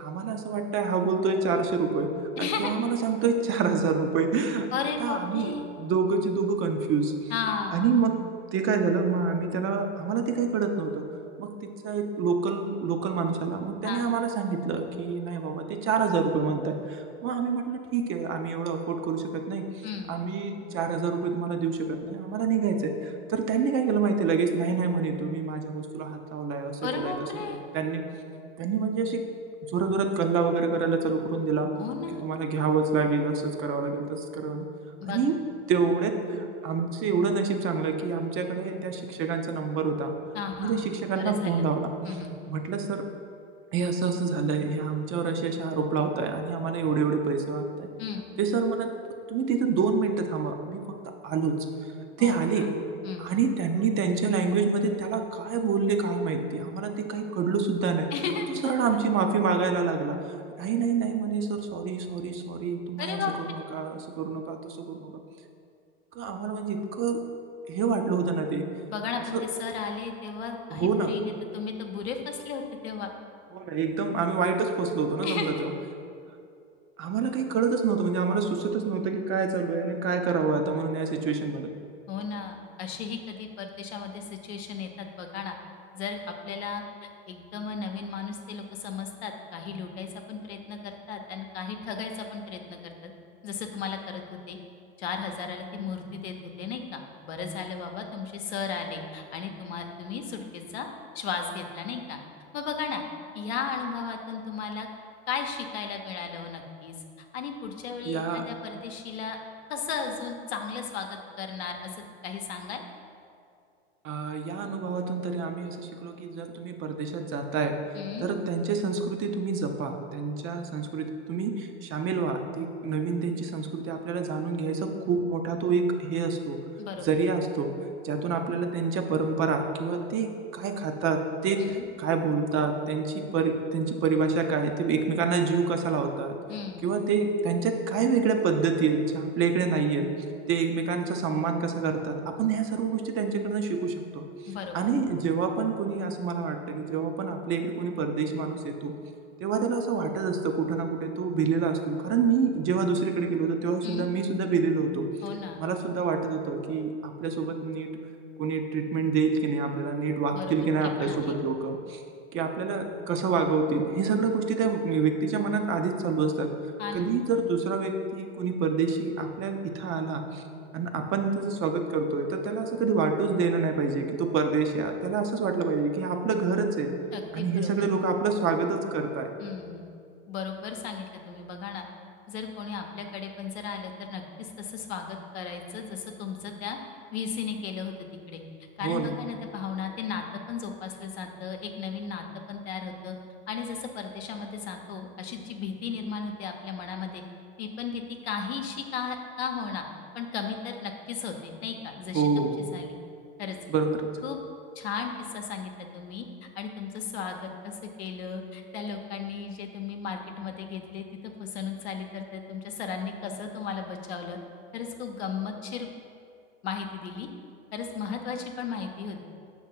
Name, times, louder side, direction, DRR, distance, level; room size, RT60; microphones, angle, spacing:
voice 1, 0.0-2.1 2.4-4.7 5.0-7.3 7.7-8.2 8.5-11.1 11.4-27.1 27.5-28.0 28.6-29.2 29.6-31.7 32.2-34.7 35.1-35.4 35.7-40.1 40.6-41.9 42.5-43.0 43.7-48.0 48.4-48.9 49.3-51.6 52.2-52.8 53.2-58.1 58.5-60.2 60.6-65.1 66.1-67.2 67.7-68.7 69.3-69.4 70.7-71.2 73.5-75.7 77.0-81.7 108.0-108.4 114.0-117.8 118.2-126.6 127.0-127.7 128.0-131.7 132.0-136.4 136.8-140.1 140.5-144.3 144.7-148.9 149.4-155.1 155.6-157.9 158.4-162.0 162.3-166.5 166.9-170.4 170.7-176.9 177.3-179.3 188.8-189.1 202.1-202.6 203.7-204.0, right 5 dB, 40° right, 6 dB, 0.6 m, -27 dB
voice 2, 2.4-2.7 4.7-5.6 7.3-7.9 13.8-14.1 19.8-20.2 26.8-27.6 31.8-32.2 35.0-35.2 40.3-40.9 41.2-41.7 42.0-42.3 48.0-48.3 52.2-52.7 53.0-53.3 58.1-58.8 63.0-63.3 68.9-73.1 75.2-75.6 82.1-85.6 85.9-86.8 87.3-93.1 93.4-94.6 95.0-100.9 101.1-102.2 102.5-103.0 103.3-104.9 105.3-109.4 109.7-112.8 117.9-118.3 126.8-127.2 131.6-131.9 136.5-136.9 144.5-144.8 153.8-154.1 155.2-155.6 160.3-161.4 166.8-167.1 177.1-177.9 179.4-179.9 180.3-181.8 182.3-186.8 187.1-187.9 188.3-188.4 188.8-193.1 193.5-197.2 197.6-199.8 200.1-202.2 202.7-203.0 203.4-203.6 204.2-204.4 204.8-206.3 206.6-214.4 214.7-215.9 216.6-217.3 217.7-219.2, left 6 dB, 75° left, 4 dB, 0.8 m, -35 dB
6.4 x 3.0 x 5.4 m, 2.4 s
hypercardioid pair, 90°, 32 cm